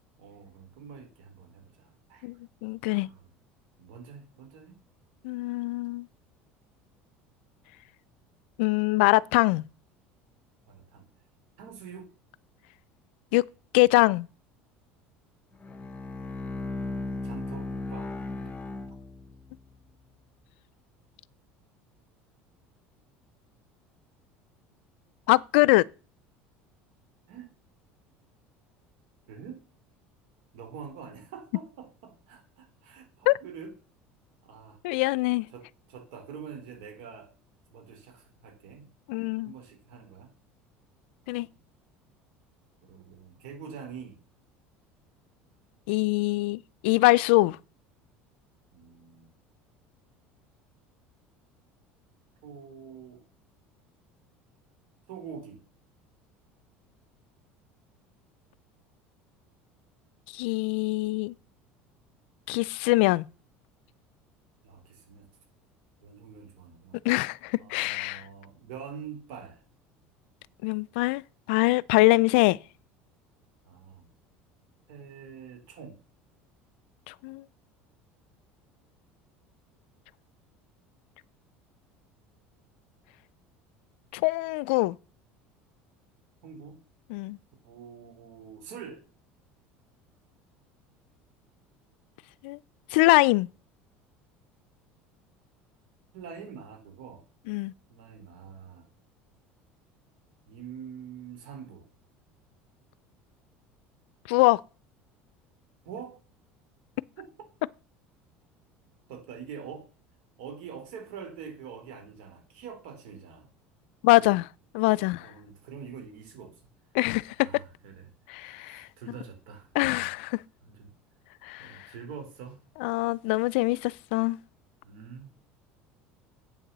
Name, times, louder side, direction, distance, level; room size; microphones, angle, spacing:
voice 1, 0.2-2.3 2.9-3.3 3.8-4.8 10.7-11.1 11.6-12.1 17.2-18.1 27.3-27.5 29.3-29.6 30.5-33.8 34.4-34.8 35.5-37.3 37.7-40.3 41.2-41.6 42.8-44.2 48.7-49.3 52.4-53.3 55.1-55.6 64.6-65.3 66.0-67.0 67.6-69.6 73.6-74.1 74.9-76.0 86.4-86.8 87.6-89.0 96.1-97.2 97.9-98.9 100.5-101.9 105.8-106.2 107.2-107.3 109.1-109.9 110.4-113.5 114.2-114.4 114.9-116.6 117.4-120.1 120.6-120.9 121.6-122.6 124.8-125.3, right 7 dB, 75° right, 3.8 m, -45 dB
voice 2, 2.6-3.1 5.2-6.1 8.6-9.6 13.3-13.4 13.7-14.3 25.3-25.8 33.3-33.4 34.8-35.5 39.1-39.5 41.3-41.5 45.9-47.6 60.3-61.3 62.5-63.3 67.0-68.2 70.6-71.2 71.5-72.6 77.1-77.4 84.1-85.0 87.1-87.4 92.4-92.6 92.9-93.5 97.5-97.7 104.3-104.6 114.0-114.4 114.7-115.3 116.9-117.3 118.3-118.9 119.7-120.4 121.4-121.9 122.8-124.4, left 21 dB, 75° left, 0.4 m, -23 dB
Bowed string instrument, 15.5-19.6, left 2 dB, 20° left, 1.5 m, -36 dB
8.5 x 7.2 x 6.8 m
hypercardioid pair, 85°, 6 cm